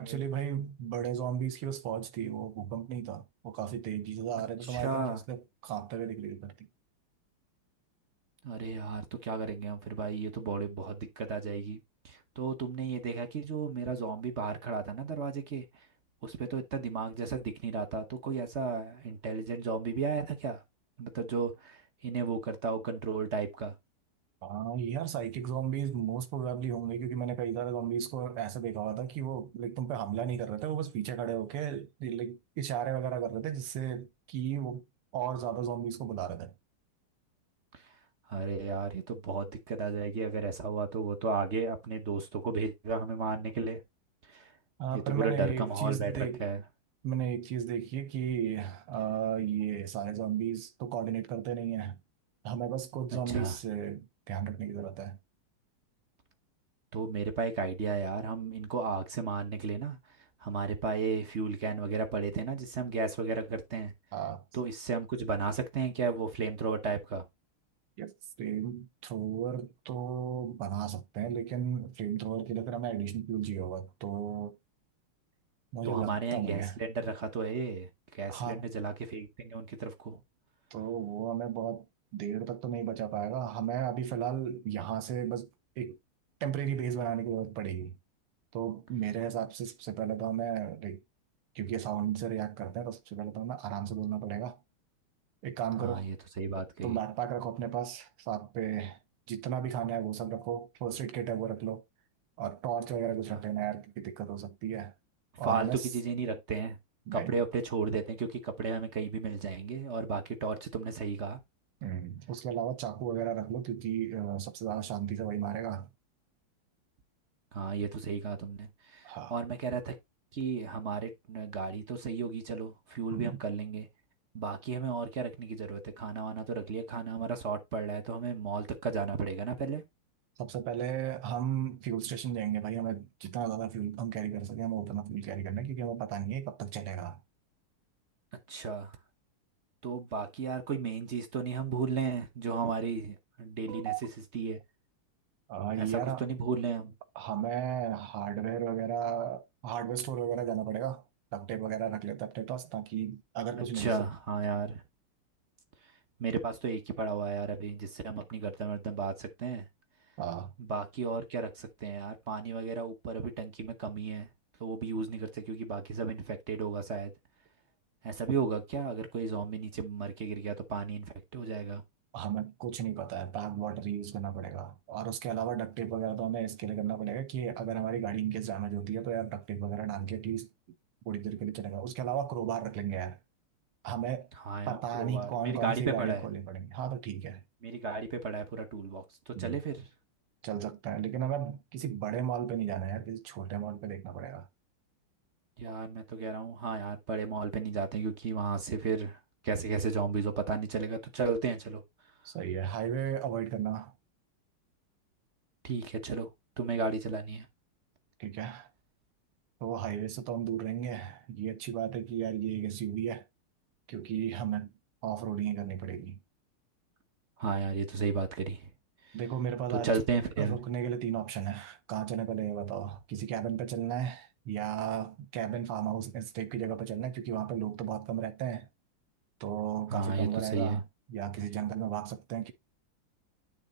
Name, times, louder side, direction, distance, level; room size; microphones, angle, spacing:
voice 1, 0.0-6.7 24.4-34.8 35.1-36.5 44.8-46.4 47.0-52.0 52.4-55.2 64.1-64.4 68.0-74.6 75.7-76.8 78.3-78.6 80.7-81.9 82.1-85.5 85.8-86.0 86.4-87.9 88.5-91.0 91.5-94.6 95.4-96.1 96.8-99.0 99.3-101.8 102.4-104.9 105.4-105.9 107.1-107.3 111.8-115.9 119.0-119.4 123.1-123.4 130.4-137.2 143.7-144.0 145.5-146.2 147.2-151.0 151.3-154.0 160.2-160.5 172.1-180.5 181.1-183.2 183.8-184.3 184.7-187.4 189.4-189.6 190.4-194.5 202.2-203.9 208.2-208.7 209.6-213.2 213.9-214.7 215.0-216.2 219.1-219.9 220.4-228.7 229.4-230.8 231.1-232.5, right 10 dB, 90° right, 1.7 m, -34 dB
voice 2, 4.6-5.2 8.4-11.8 12.0-15.6 16.2-20.6 21.0-23.7 37.7-37.8 38.3-43.8 44.3-44.5 44.9-46.6 53.1-53.6 56.9-60.0 60.4-63.9 64.5-67.3 75.8-77.9 78.1-80.2 95.8-97.0 103.3-103.4 105.4-106.8 107.1-111.4 117.5-119.9 120.3-123.9 124.3-129.8 138.5-138.9 139.8-144.1 144.3-144.6 145.8-146.9 153.6-154.8 156.2-159.6 160.6-164.3 164.6-167.1 168.0-171.8 184.4-186.3 187.6-189.8 195.6-199.2 199.4-201.8 205.6-206.3 206.6-207.5 217.4-218.7 219.0-219.2 219.7-220.6 229.9-230.8, right 5 dB, 55° right, 0.8 m, -34 dB
10.0 x 3.5 x 4.0 m
omnidirectional pair, 2.4 m